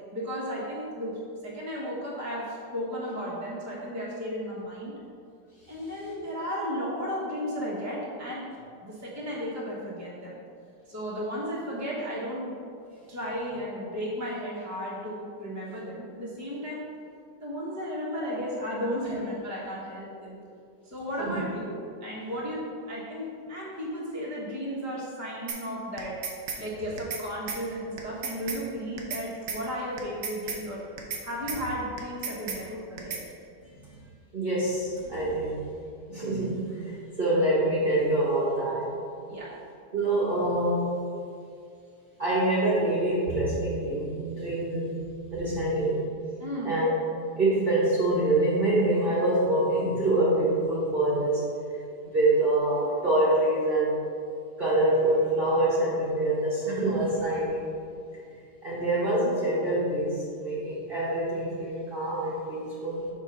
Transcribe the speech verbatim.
because I think the second I woke up, I have spoken about them, so I think they have stayed in my mind. And then there are a lot of dreams that I get, and the second I wake up, I forget them. So the ones I forget, I don't try and break my head hard to remember them. At the same time, the ones I remember, I guess, are the ones I remember. I can't help them. So what about you? And what do you? I think, and people say that dreams are signs of that, like your subconscious and stuff. And do you believe that? What are your favorite dreams? Or have you had dreams that you never forget? Yes, I do. So let me tell you about that. Yeah. So, uh, I had a really interesting dream, dream recently, Mm. and it felt so real. In my dream, I was walking through a beautiful forest with uh, tall trees and colorful flowers everywhere. The sun was shining, and there was a gentle breeze making everything feel calm and peaceful.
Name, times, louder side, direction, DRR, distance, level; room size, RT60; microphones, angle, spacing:
voice 1, 0.1-5.0 5.7-8.5 8.8-10.3 10.9-12.5 13.1-16.8 17.4-20.4 20.9-26.3 26.6-30.8 31.2-33.2 39.3-39.6 46.4-46.8, equal, 10° right, -6 dB, 1.0 m, -34 dB
sound 1, 25.5-25.6 26.0-26.6 27.0-27.2 27.5-27.6 28.0-28.6 29.0-29.2 29.5-29.6 30.0-30.6 31.0-31.2 31.5-31.6 32.0-32.6 33.0-33.2, right 6 dB, 85° right, 1.5 m, -34 dB
voice 2, 34.3-35.6 36.1-38.9 39.9-41.0 42.2-45.0 45.3-46.1 46.6-46.9 47.4-51.4 52.0-54.0 54.6-57.7 58.6-63.1, right 1 dB, 35° right, -8 dB, 1.2 m, -25 dB
6.2 x 3.7 x 5.4 m, 2.4 s
omnidirectional pair, 1.9 m